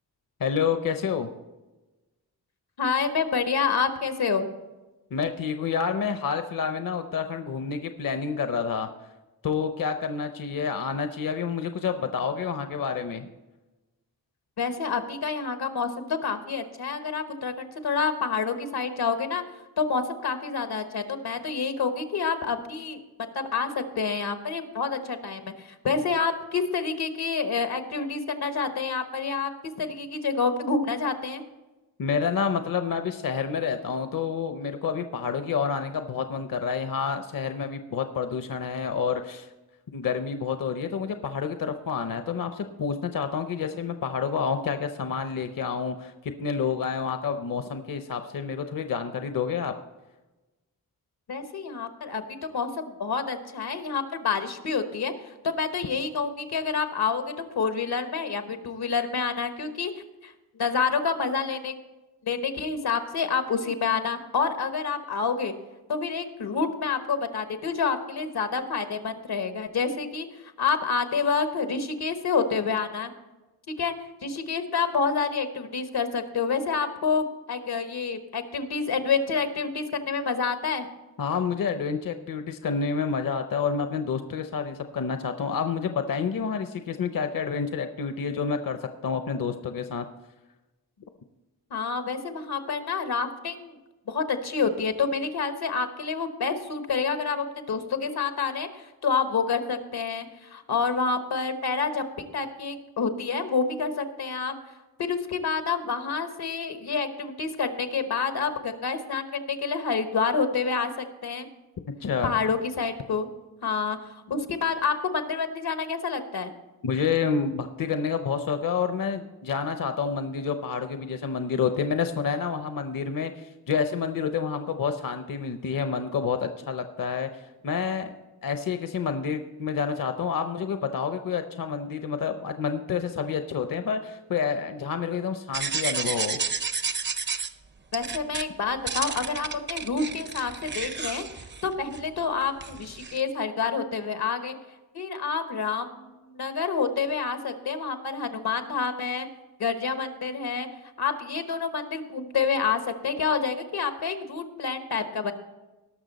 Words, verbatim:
Hello, कैसे हो? हाय, मैं बढ़िया। आप कैसे हो? मैं ठीक हूँ यार। मैं हाल फिलहाल में ना उत्तराखंड घूमने की प्लानिंग कर रहा था। तो क्या करना चाहिए, आना चाहिए? अभी मुझे कुछ आप बताओगे वहाँ के बारे में? वैसे अभी का यहाँ का मौसम तो काफी अच्छा है। अगर आप उत्तराखंड से थोड़ा पहाड़ों की साइड जाओगे ना, तो मौसम काफी ज्यादा अच्छा है। तो मैं तो यही कहूंगी कि आप अभी मतलब आ सकते हैं यहाँ पर। ये बहुत अच्छा टाइम है। वैसे आप किस तरीके की एक्टिविटीज करना चाहते हैं यहाँ पर, या आप किस तरीके की जगहों पे घूमना चाहते हैं? मेरा ना मतलब मैं अभी शहर में रहता हूँ, तो वो मेरे को अभी पहाड़ों की ओर आने का बहुत मन कर रहा है। यहाँ शहर में अभी बहुत प्रदूषण है और गर्मी बहुत हो रही है, तो मुझे पहाड़ों की तरफ को आना है। तो मैं आपसे पूछना चाहता हूँ कि जैसे मैं पहाड़ों को आऊँ, क्या क्या सामान लेके आऊँ, कितने लोग आए, वहाँ का मौसम के हिसाब से मेरे को थोड़ी जानकारी दोगे आप? वैसे यहाँ पर अभी तो मौसम बहुत अच्छा है, यहाँ पर बारिश भी होती है। तो मैं तो यही कहूंगी कि अगर आप आओगे तो फोर व्हीलर में या फिर टू व्हीलर में आना, क्योंकि नज़ारों का मजा लेने लेने के हिसाब से आप उसी में आना। और अगर आप आओगे तो फिर एक रूट मैं आपको बता देती हूँ जो आपके लिए ज्यादा फायदेमंद रहेगा। जैसे कि आप आते वक्त ऋषिकेश से होते हुए आना। ठीक है। ऋषिकेश में आप बहुत सारी एक्टिविटीज कर सकते हो। वैसे आपको एक, ये एक्टिविटीज, एडवेंचर एक्टिविटीज करने में मजा आता है? हाँ, मुझे एडवेंचर एक्टिविटीज करने में मजा आता है और मैं अपने दोस्तों के साथ ये सब करना चाहता हूँ। आप मुझे बताएंगे वहाँ ऋषिकेश में क्या क्या एडवेंचर एक्टिविटी है जो मैं कर सकता हूँ अपने दोस्तों के साथ? हाँ, वैसे वहां पर ना राफ्टिंग बहुत अच्छी होती है। तो मेरे ख्याल से आपके लिए वो बेस्ट सूट करेगा। अगर आप अपने दोस्तों के साथ आ रहे हैं तो आप वो कर सकते हैं। और वहां पर पैरा जंपिंग टाइप की एक होती है, वो भी कर सकते हैं आप। फिर उसके बाद आप वहां से ये एक्टिविटीज करने के बाद आप गंगा स्नान करने के लिए हरिद्वार होते हुए आ सकते हैं, अच्छा। पहाड़ों की साइड को। हाँ, उसके बाद आपको मंदिर मंदिर जाना कैसा लगता है? मुझे भक्ति करने का बहुत शौक है और मैं जाना चाहता हूँ मंदिर, जो पहाड़ों के पीछे जैसे मंदिर होते हैं। मैंने सुना है ना, वहाँ मंदिर में जो ऐसे मंदिर होते हैं वहाँ हमको बहुत शांति मिलती है, मन को बहुत अच्छा लगता है। मैं ऐसे ही किसी मंदिर में जाना चाहता हूँ। आप मुझे कोई बताओगे कोई अच्छा मंदिर? मतलब आज मंदिर तो ऐसे सभी अच्छे होते हैं, पर कोई ऐ- जहाँ मेरे को एकदम शांति अनुभव हो। वैसे मैं एक बात बताऊं, अगर आप अपने रूट के हिसाब से देख रहे हैं तो पहले तो आप ऋषिकेश हरिद्वार होते हुए आ गए। फिर आप रामनगर होते हुए आ सकते हैं। वहां पर हनुमान धाम है, गर्जा मंदिर है। आप ये दोनों मंदिर घूमते हुए आ सकते हैं। क्या हो जाएगा कि आपका एक रूट प्लान टाइप का बन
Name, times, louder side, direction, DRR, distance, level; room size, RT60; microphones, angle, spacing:
voice 1, 0.4-1.3 5.1-8.9 9.4-13.3 32.0-39.5 39.9-49.7 81.2-90.1 112.0-112.3 116.8-128.1 128.4-136.4, left 6 dB, 60° left, 8 dB, 0.7 m, -28 dB
voice 2, 2.8-4.5 14.6-19.4 19.8-23.0 23.3-29.5 29.8-31.4 51.3-61.7 62.2-65.5 65.9-73.1 73.8-73.9 74.2-80.9 91.7-93.8 94.1-104.5 105.0-111.5 112.2-113.3 113.6-116.5 137.9-144.5 144.9-149.3 149.6-150.7 151.0-155.3, left 5 dB, 90° left, 8 dB, 1.1 m, -28 dB
sharpening knife, 135.5-137.5 137.9-138.4 138.9-142.2 142.6-143.2, right 5 dB, 30° right, 0.5 m, -31 dB
18.5 x 6.2 x 4.0 m, 1.1 s
wide cardioid pair, 85°, 37 cm